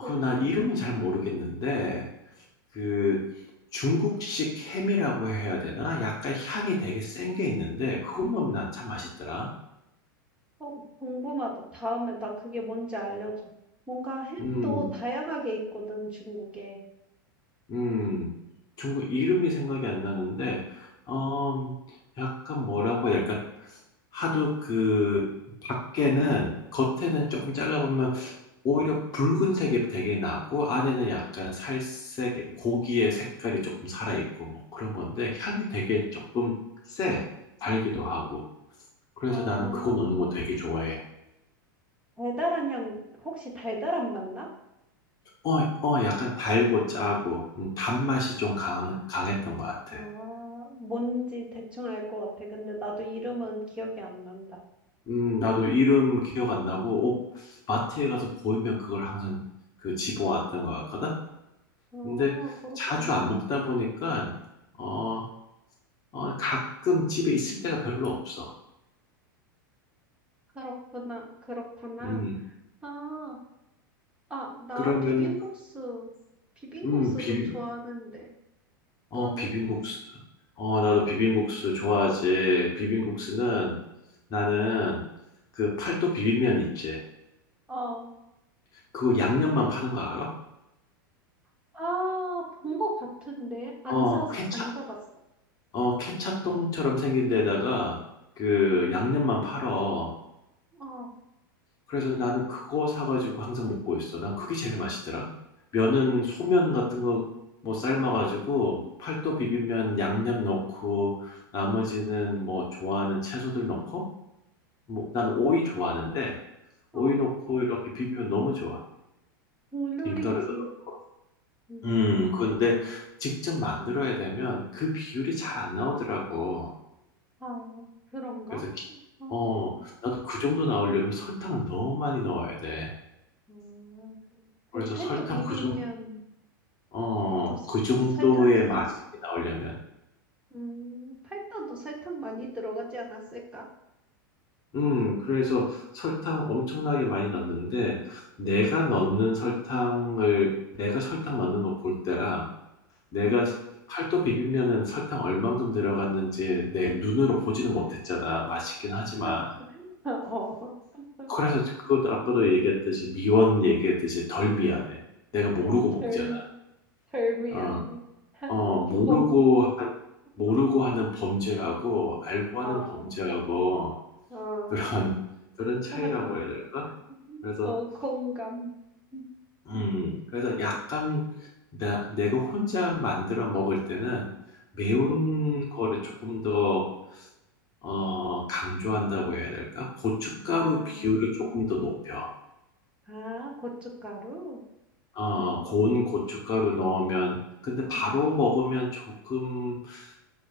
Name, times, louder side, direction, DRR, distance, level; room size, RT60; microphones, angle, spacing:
voice 1, 0.0-2.1 2.7-3.2 3.7-9.5 14.4-14.9 17.7-18.3 18.8-21.7 22.2-23.7 24.1-25.3 25.6-28.3 28.6-36.5 36.9-37.2 37.6-38.4 39.2-41.0 45.4-50.0 55.1-59.4 59.8-61.1 62.0-64.3 64.8-65.2 66.1-68.5 72.0-72.4 74.7-75.3 76.8-77.5 79.1-80.2 80.6-83.7 84.3-85.0 85.6-87.0 88.9-90.3 93.9-94.6 95.7-98.0 98.4-100.1 101.9-105.3 105.7-107.2 107.6-114.0 114.9-116.4 116.9-118.8 120.0-121.0 121.8-126.7 128.5-128.9 129.3-132.9 134.7-135.8 136.9-138.8 139.2-139.8 144.7-152.4 153.1-153.6 153.9-159.5 161.3-165.0 165.3-166.4 167.5-167.8 168.5-169.9 170.4-174.0 174.7-175.1 175.6-176.8 177.4-177.7 179.7-181.5 181.8-184.3 184.7-187.3 187.8-192.3 195.1-197.4 197.6-200.1, left 3 dB, 35° left, -1 dB, 1.0 m, -27 dB
voice 2, 10.6-13.3 13.9-16.8 39.3-40.0 42.2-44.5 49.9-54.6 61.9-63.2 70.5-72.3 72.8-73.4 74.3-75.4 75.7-76.1 76.7-78.3 79.2-79.5 87.7-88.1 91.7-94.3 94.5-95.0 100.7-101.2 106.1-106.2 109.5-109.6 116.9-117.2 119.7-120.7 121.7-121.9 127.4-127.8 128.1-128.6 128.9-129.8 133.5-134.5 134.7-136.2 137.5-137.6 138.4-138.8 140.5-143.7 153.2-153.5 159.2-159.3 159.7-161.3 165.6-165.7 166.0-166.5 167.1-168.0 168.3-168.8 169.0-169.4 172.6-173.1 174.3-175.0 175.9-176.3 177.3-178.7 179.1-179.2 185.0-185.3 190.3-191.1 193.1-194.6 195.3-195.7, equal, 10° right, -2 dB, 1.1 m, -35 dB
6.2 x 2.6 x 2.5 m, 0.86 s
hypercardioid pair, 95°, 12 cm